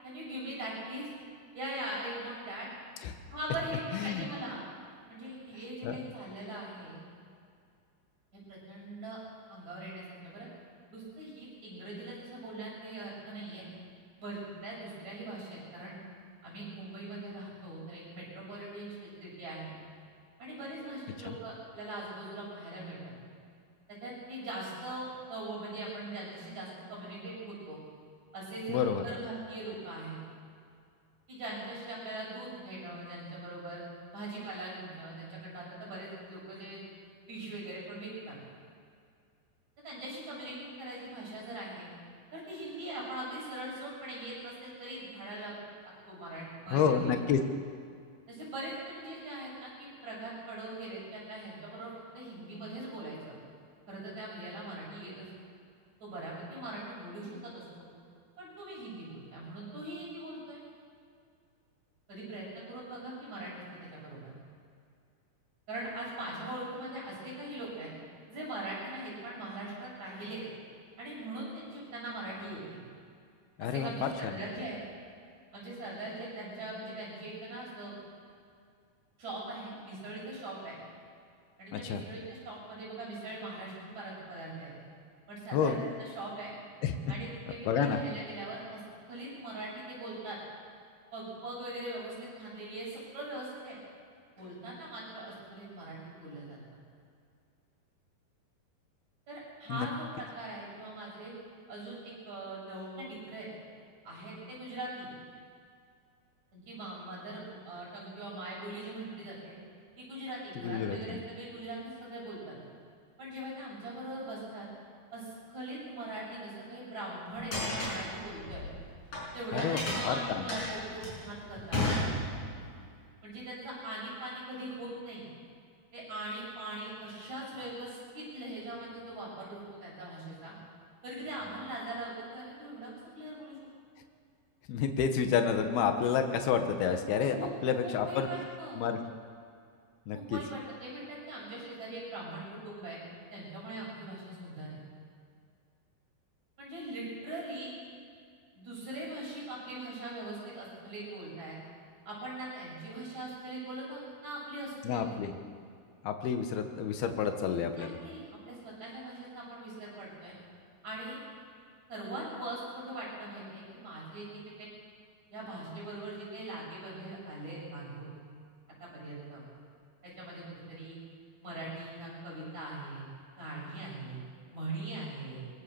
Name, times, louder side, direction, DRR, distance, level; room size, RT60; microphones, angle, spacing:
voice 1, 0.0-1.1 1.5-2.7 3.3-4.6 5.1-7.0 8.3-9.2 9.5-10.5 10.9-13.7 14.2-16.0 16.4-19.7 20.4-23.1 23.9-27.8 28.3-30.2 31.3-33.8 34.1-36.8 37.3-38.4 39.8-41.9 42.3-45.5 46.1-47.1 48.3-53.3 53.9-55.3 56.0-57.9 58.4-60.6 62.1-64.3 65.7-67.9 68.3-70.4 71.0-72.8 73.6-74.8 75.5-77.9 79.2-80.8 81.6-84.7 85.3-86.5 87.1-88.8 89.1-90.4 91.1-93.8 94.4-96.6 99.3-101.3 101.7-103.5 104.0-105.1 106.5-109.6 110.0-112.6 113.2-114.7 115.1-118.6 119.3-121.8 123.2-125.2 125.9-130.5 131.0-133.6 137.3-137.5 137.8-138.8 140.1-143.0 143.3-144.8 146.6-147.7 148.5-151.6 152.1-155.2 157.8-160.3 160.8-161.2 161.9-164.7 165.3-168.1 168.8-169.4 170.0-171.0 171.4-173.0 173.4-174.2 174.5-175.4, right 1 dB, 45° right, -6 dB, 9.2 m, -41 dB
voice 2, 3.9-4.3 5.8-6.0 21.2-21.4 28.7-29.0 46.7-47.4 73.6-74.3 81.7-82.0 85.5-85.8 86.8-87.0 87.7-88.0 99.7-99.9 110.6-111.2 119.5-120.2 134.7-137.4 137.6-138.3 138.8-139.0 140.1-140.4 154.8-155.3 156.0-158.0, left 7 dB, 75° left, 6 dB, 3.1 m, -30 dB
sound 1, 117.4-119.2 119.6-122.6, left 1 dB, 50° left, 7.0 m, -33 dB
23.0 x 17.5 x 7.0 m, 2.3 s
omnidirectional pair, 4.6 m